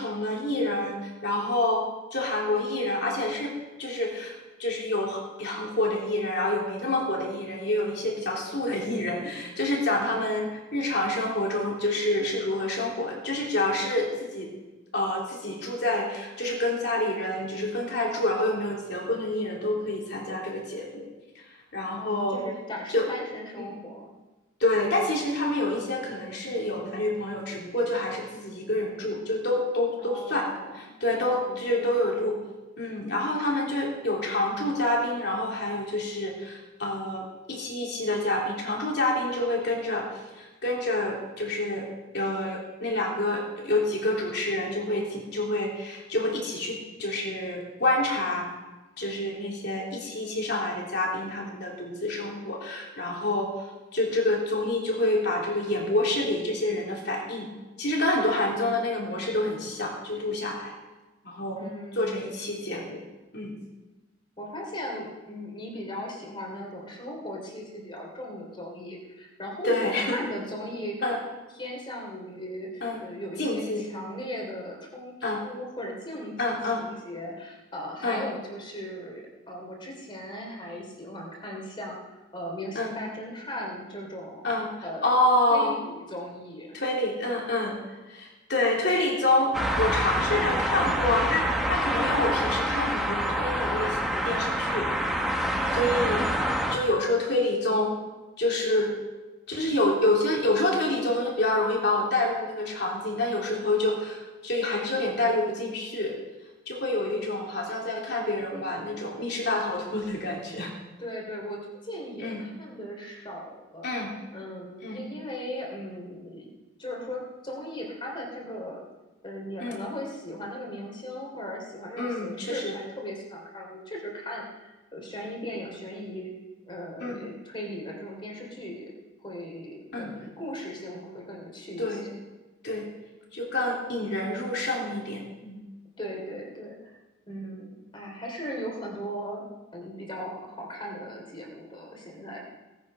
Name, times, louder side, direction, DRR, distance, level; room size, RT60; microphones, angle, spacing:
voice 1, 0.0-1.8 2.1-3.5 3.8-14.5 14.9-21.1 21.7-22.4 22.9-23.0 23.6-23.7 24.6-30.5 30.7-32.3 32.8-40.1 40.4-41.9 42.1-48.5 49.0-53.5 53.9-57.5 57.8-60.7 61.2-61.6 61.9-63.0 63.3-63.5 69.6-70.2 71.0-71.2 72.8-73.0 73.4-74.0 75.2-75.4 76.4-76.8 78.0-78.2 82.7-82.9 84.4-84.7 85.0-85.7 86.7-87.8 88.1-94.9 95.7-96.2 96.7-97.9 98.4-98.9 99.5-106.2 106.7-110.7 112.2-112.4 113.8-114.1 114.8-115.0 119.6-119.8 122.0-122.7 127.0-127.2 129.9-130.1 131.8-132.1 132.6-132.9 133.3-135.6, left 1 dB, 55° left, -2 dB, 3.5 m, -27 dB
voice 2, 22.0-24.1 30.0-30.9 31.5-31.9 61.6-62.3 64.4-71.1 71.5-75.1 75.4-82.0 82.3-84.4 84.8-85.2 85.5-86.8 111.0-113.9 114.3-116.5 116.8-118.8 119.2-126.3 126.6-128.9 129.2-132.1 136.0-137.0 137.3-139.4 139.7-142.4, equal, 25° left, 0 dB, 3.2 m, -38 dB
sound 1, 89.5-96.8, equal, ahead, 1.5 m, -27 dB
18.0 x 9.3 x 5.4 m, 1.2 s
head